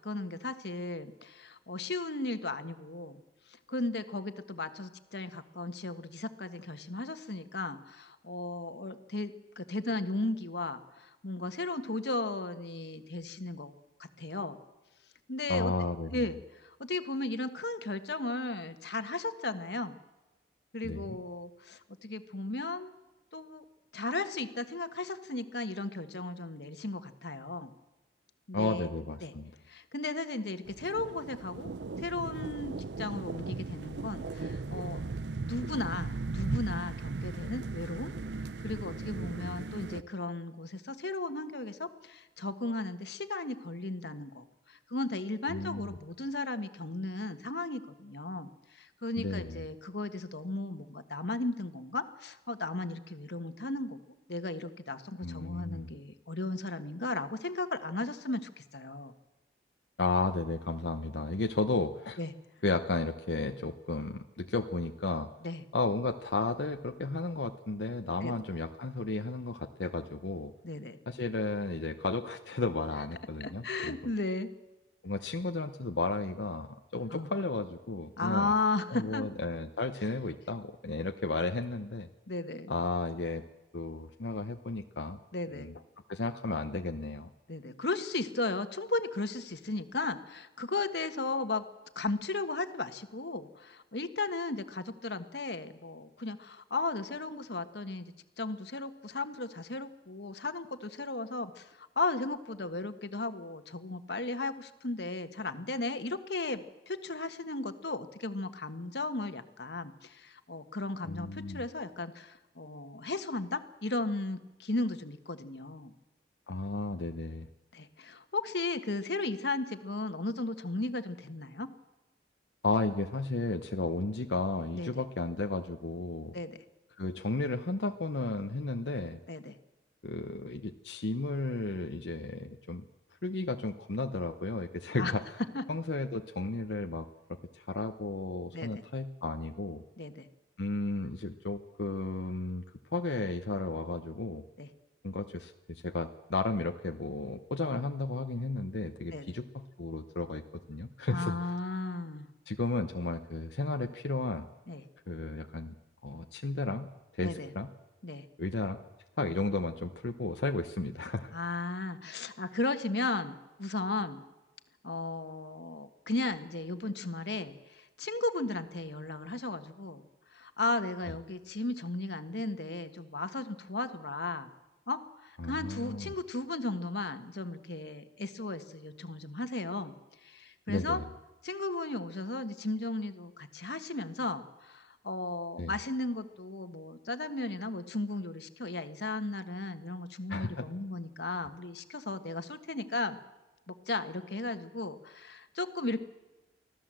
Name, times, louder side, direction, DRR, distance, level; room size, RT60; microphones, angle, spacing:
voice 1, 0.0-3.2 3.7-13.7 14.2-14.6 15.3-15.7 16.1-19.9 20.7-22.9 23.3-23.6 23.9-27.7 28.5-28.9 29.2-29.3 29.7-31.7 32.0-35.0 35.4-38.1 38.6-54.0 54.3-59.1 62.2-62.3 65.4-65.6 68.2-68.3 70.6-71.0 73.4-74.5 77.1-77.3 78.2-79.3 82.3-82.7 85.3-85.7 87.5-91.6 91.9-115.9 117.7-121.7 124.7-124.9 126.3-126.6 129.3-129.6 135.0-135.1 135.5-135.6 138.5-138.8 140.0-140.3 144.6-144.7 149.1-149.3 151.1-152.3 154.7-154.8 157.2-157.5 158.0-158.2 161.3-164.2 164.8-170.0 170.3-174.5 174.9-179.9 180.2-181.0 181.4-193.2 193.7-196.0, left 2 dB, 65° left, 9 dB, 1.5 m, -35 dB
voice 2, 15.5-16.3 20.8-21.2 28.5-29.5 39.4-39.6 45.5-46.0 49.2-49.7 55.2-55.9 60.0-62.2 62.6-65.3 65.7-70.5 71.1-74.0 75.0-78.5 78.9-82.1 82.7-83.5 83.7-85.2 85.5-85.7 86.1-87.3 111.0-111.6 116.5-117.5 122.6-126.3 127.0-129.2 130.0-132.8 133.2-135.2 135.7-139.8 140.6-142.6 142.9-144.4 145.0-151.4 152.5-154.4 155.1-155.7 156.0-156.9 157.1-157.7 158.4-158.8 159.2-161.3 175.4-176.1 180.7-181.0 185.6-185.7 190.3-190.6, left 3 dB, 90° left, 6 dB, 0.9 m, -33 dB
Dark background sounds, 30.7-40.0, right 3 dB, 75° right, 0.6 m, -37 dB
24.5 x 16.0 x 7.7 m, 1.1 s
head